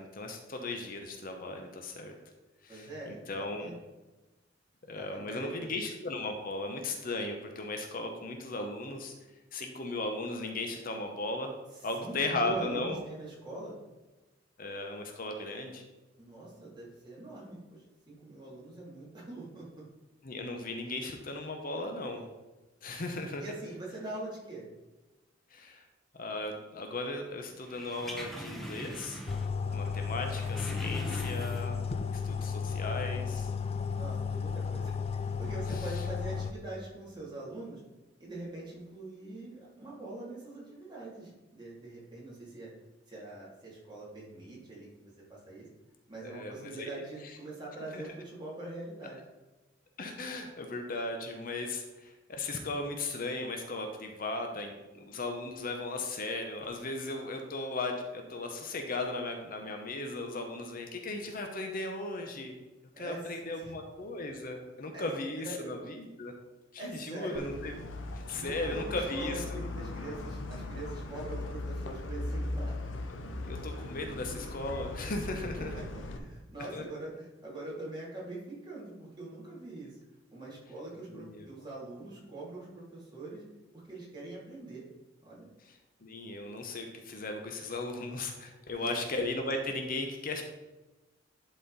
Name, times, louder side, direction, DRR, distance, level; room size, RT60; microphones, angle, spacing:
voice 1, 0.0-2.1 2.6-3.7 4.9-9.1 9.5-11.6 11.8-13.0 14.6-15.8 20.2-22.2 22.8-23.6 25.5-25.8 26.2-29.2 29.7-31.8 32.1-33.5 35.8-36.0 46.2-46.9 47.9-48.1 50.0-62.5 63.0-66.3 66.8-67.7 68.1-69.7 73.5-75.7 76.7-76.8 81.1-81.5 85.6-90.4, left 2 dB, 50° left, 4 dB, 0.8 m, -37 dB
voice 2, 2.7-3.8 4.9-5.7 12.0-13.8 16.2-19.8 23.4-24.7 29.7-30.0 34.0-34.9 35.2-37.8 38.2-42.7 43.1-45.7 46.1-49.2 62.9-63.2 63.6-63.7 64.9-65.1 65.4-65.7 66.8-67.5 68.3-72.7 75.6-75.8 76.2-79.9 80.3-83.4 83.9-84.8 85.2-85.5 88.8-88.9, right 2 dB, 25° right, -6 dB, 2.8 m, -43 dB
sound 1, 27.6-29.6 29.9-31.9 32.2-32.3, equal, ahead, 0.9 m, -42 dB
sound 2, 29.3-36.5, left 5 dB, 30° left, 0.4 m, -34 dB
sound 3, 67.3-76.2, left 2 dB, 80° left, 0.8 m, -39 dB
11.0 x 4.2 x 4.1 m, 1.1 s
head